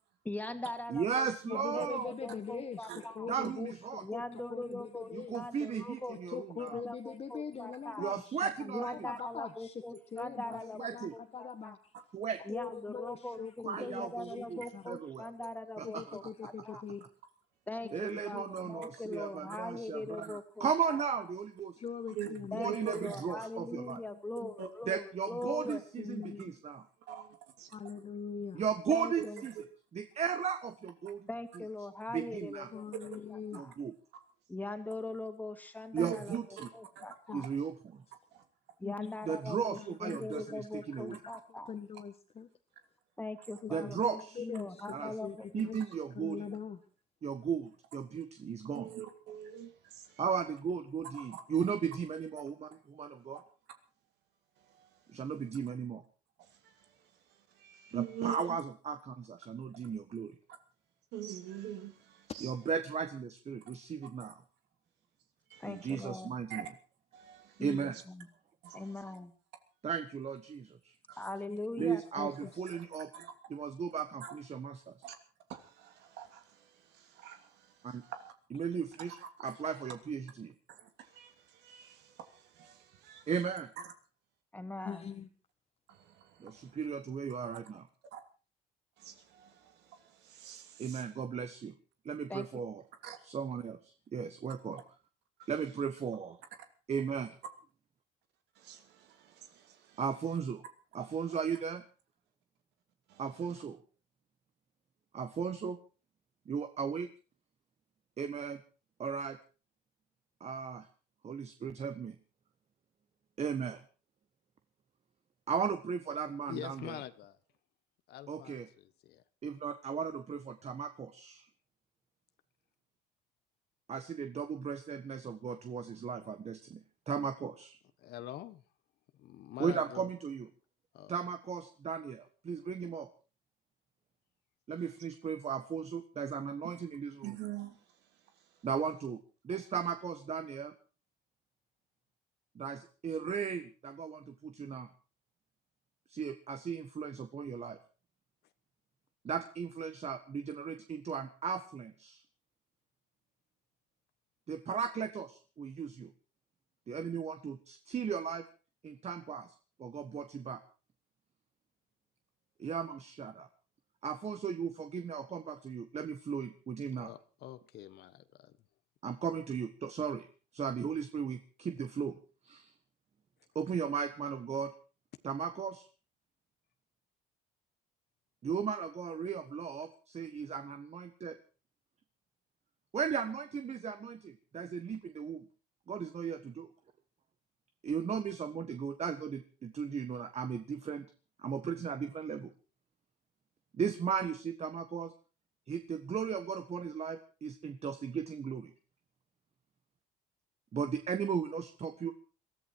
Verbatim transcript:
Yes, Lord. That room is hot. You could feel the heat in your room now. You are sweating already. Sweating. Sweat. Fire of the Holy Ghost everywhere. Thank you, come on now, the Holy Ghost. Burning every drop of your life. That your golden season begins now. Hallelujah. Your golden season. The era of your golden Thank you, Lord. Begin now. Your beauty is reopened. The dross over your destiny is taken away. Thank you. The dross that has hidden your gold, your gold, your beauty is gone. How are the gold go dim? You will not be dim anymore, woman, woman of God. You shall not be dim anymore. The powers of Arkansas shall not dim your glory. Your birthright in the spirit, receive it now. In Thank Jesus' you, mighty name. Amen. Amen. Thank you, Lord Jesus. Hallelujah. Please, I'll be following you up. You must go back and finish your master's. And immediately you finish, apply for your PhD. Amen. Amen. You're superior to where you are right now. Amen. God bless you. Let me pray Thank for you. someone else. Yes, welcome. Let me pray for. Amen. Alfonso. Alfonso, are you there? Alfonso. Alfonso, you are awake? Amen. All right. Ah, uh, Holy Spirit, help me. Amen. I want to pray for that man yes, down there. Okay. If not, I wanted to pray for Tamakos. I see the double-breastedness of God towards his life and destiny. Tamakos. Hello? Man Wait, I'm God. coming to you. Oh. Tamakos Daniel. Please bring him up. Let me finish praying for Alfonso. There's an anointing in this room. Mm-hmm. That want to. This Tamakos Daniel, there's a rain that God wants to put you now. See, I see influence upon your life. That influence shall degenerate into an affluence. The Paracletos will use you. The enemy want to steal your life in time past, but God brought you back. Yamashada. Alfonso, you will forgive me. I'll come back to you. Let me flow it with him now. Oh, okay, my God. I'm coming to you. Sorry. So that the Holy Spirit will keep the flow. Open your mic, man of God. Tamakos. The woman of God, ray of love, say he's an anointed. When the anointing means the anointing, there's a leap in the womb. God is not here to joke. You know me some months ago. That's not the, the truth. You know that I'm a different, I'm operating at a different level. This man, you see, Tamakos, he, the glory of God upon his life is intoxicating glory. But the enemy will not stop you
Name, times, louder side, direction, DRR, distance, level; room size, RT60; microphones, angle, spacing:
voice 1, 0.2-3.3 4.0-6.2 6.6-8.1 8.7-11.7 12.5-13.4 13.8-16.8 17.7-18.4 18.7-21.0 22.5-25.8 28.9-29.4 31.3-32.8 33.5-33.7 34.5-36.4 36.7-37.4 38.8-41.7 43.2-45.5 65.6-66.3 67.6-68.3 68.7-69.3 71.2-72.5 84.5-85.1 92.3-92.4, left 2 dB, 10° left, 7 dB, 2.7 m, -42 dB
voice 2, 0.9-2.1 3.3-4.0 5.1-6.8 8.0-9.1 10.8-11.1 12.1-12.4 13.6-14.6 14.9-15.3 15.8-16.2 17.9-21.8 22.5-24.0 24.9-26.8 28.5-29.5 29.9-31.3 32.1-32.7 33.5-33.9 35.9-36.7 37.3-38.0 39.2-41.2 43.7-44.4 44.9-45.1 45.5-46.4 47.2-48.9 50.2-53.4 55.1-56.0 57.9-60.3 62.4-64.3 65.6-66.6 67.6-68.0 69.8-70.9 71.8-73.1 73.5-74.9 77.8-78.0 78.5-79.2 79.4-80.5 83.3-83.7 86.4-87.9 90.8-91.7 92.0-92.8 93.2-94.8 95.5-96.4 96.9-97.3 100.0-100.6 100.9-101.8 103.2-103.8 105.1-105.8 106.5-107.1 108.2-108.6 109.0-109.4 110.4-110.9 111.2-112.2 113.4-113.8 115.5-117.0 118.3-118.7 119.4-121.5 123.9-126.8 127.1-127.8 129.6-130.5 131.1-133.1 134.7-137.4 138.6-139.2 139.4-140.7 142.5-144.9 146.1-147.8 149.2-152.2 154.5-156.1 156.9-158.4 158.8-159.5 159.8-160.6 162.6-163.5 164.0-167.1 169.0-170.3 170.5-172.2 172.4-172.7 173.5-174.7 175.2-175.9 178.4-181.4 182.9-185.4 185.9-186.7 187.8-191.1 191.4-192.5 193.7-195.1 195.7-198.7 200.7-202.1, right 7 dB, 40° right, 9 dB, 1.4 m, -36 dB
voice 3, 1.5-5.4 6.1-8.4 9.1-9.8 10.1-11.8 12.5-15.0 15.8-17.0 17.8-18.8 21.8-22.9 24.1-24.5 25.6-26.5 27.7-28.6 32.7-33.6 37.3-37.5 38.8-39.4 39.8-40.2 40.9-41.3 41.6-42.5 43.6-45.8 46.1-46.8 62.3-62.4 71.5-72.7 84.8-85.3, left 6 dB, 35° left, 4 dB, 1.6 m, -43 dB
voice 4, 22.6-23.3 24.6-24.7 27.1-27.3 27.6-27.7 29.2-29.3 33.0-33.1 36.0-36.2 36.6-36.7 37.0-37.1 38.3-38.4 40.3-40.4 41.3-41.4 48.7-50.2 51.1-51.4 54.6-55.0 56.4-58.6 61.1-62.5 64.2-64.3 65.5-66.0 66.5-66.6 67.1-67.6 67.9-68.0 68.6-69.0 71.1-71.2 72.7-72.8 73.1-73.3 74.2-74.3 75.0-75.2 75.5-78.3 79.2-79.5 80.7-83.3 83.8-83.9 85.9-86.8 88.1-88.2 89.0-91.0 93.0-93.2 94.7-94.8 95.4-95.5 98.5-100.0 101.0-101.2 103.1-103.6 134.8-134.9 136.6-136.7 137.2-137.8, right 10 dB, 85° right, 6 dB, 2.9 m, -45 dB
voice 5, 116.5-117.4 118.1-119.2 128.0-128.6 129.2-130.1 130.9-131.1 166.9-168.6, left 12 dB, 75° left, 12 dB, 1.2 m, -46 dB
22.0 x 14.0 x 4.6 m, 0.37 s
cardioid pair, 110°, 17 cm